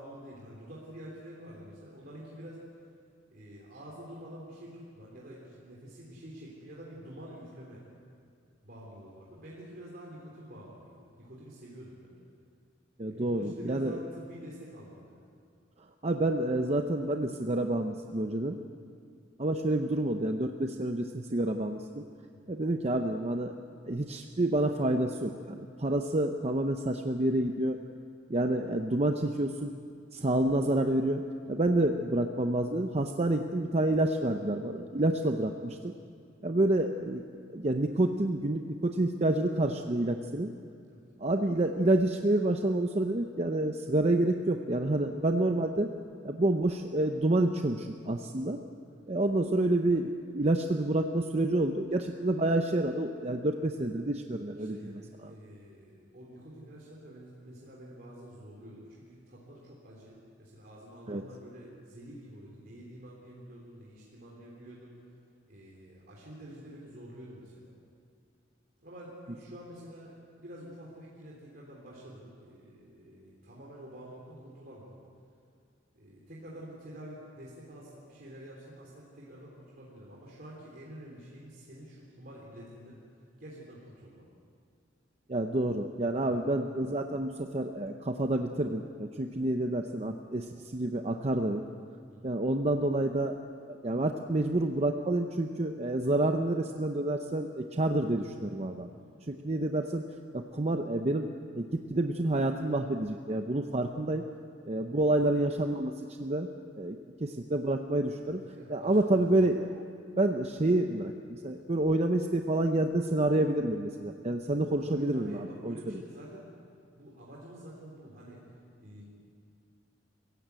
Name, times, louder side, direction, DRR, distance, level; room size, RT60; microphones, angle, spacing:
voice 1, 0.0-2.6 3.3-7.8 8.6-12.1 13.0-15.2 22.3-22.6 31.4-31.5 40.8-41.0 48.8-49.0 54.6-65.0 65.5-67.7 68.8-75.0 76.0-83.0 83.4-84.3 86.2-86.5 92.1-92.4 98.2-98.5 108.1-109.4 114.8-116.5 117.0-118.4 118.8-119.1, equal, 50° right, -4 dB, 3.5 m, -48 dB
voice 2, 13.0-14.0 16.0-18.6 19.4-22.0 22.5-23.5 23.9-27.8 28.3-29.7 30.1-31.2 31.5-35.9 36.4-37.2 37.5-40.5 41.2-45.9 46.2-48.6 49.1-55.3 61.1-61.2 85.3-91.6 92.2-93.4 93.7-98.9 99.3-100.1 100.3-101.3 101.6-104.2 104.6-106.5 106.8-107.0 107.2-108.4 108.7-109.8 110.2-115.8, right 1 dB, 35° right, 5 dB, 0.7 m, -28 dB
24.5 x 15.5 x 8.2 m, 2.3 s
head